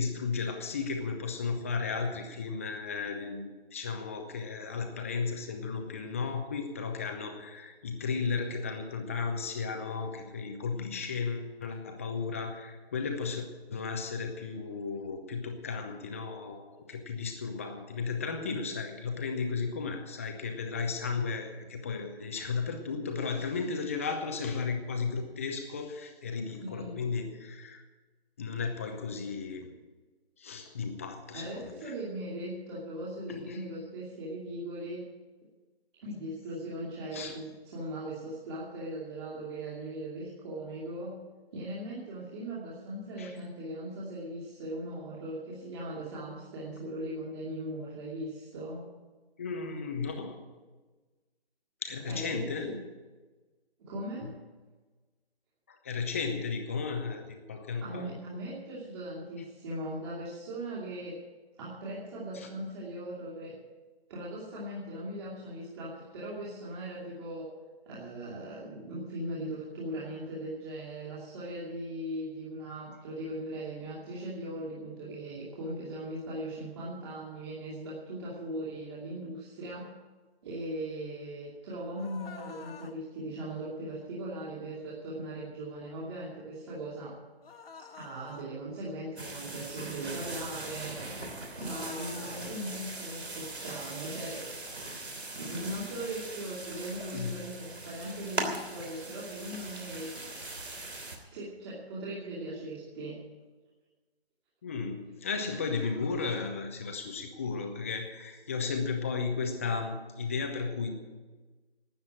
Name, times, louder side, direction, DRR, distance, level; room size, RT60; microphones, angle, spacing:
voice 1, 0.0-27.8 28.4-29.7 30.4-31.9 33.3-33.6 37.1-37.4 43.2-43.3 49.4-50.4 51.8-52.8 55.7-58.1 62.3-62.5 97.1-97.5 104.6-110.9, left 5 dB, 15° left, 5 dB, 0.7 m, -34 dB
voice 2, 26.6-27.0 31.3-35.1 36.0-41.2 41.5-48.8 52.0-52.7 53.8-54.3 57.8-61.2 61.6-63.5 64.1-67.5 67.9-79.9 80.4-87.2 88.0-91.0 91.6-94.5 95.3-100.1 101.3-103.2, right 1 dB, 25° right, -7 dB, 2.6 m, -39 dB
sound 1, 82.0-83.0 87.4-88.5 91.6-92.5, left 5 dB, 60° left, 1.7 m, -48 dB
sound 2, 89.2-101.2, right 2 dB, 90° right, 3.1 m, -40 dB
12.5 x 9.6 x 8.8 m, 1.3 s
figure-of-eight pair, 160°, 32 cm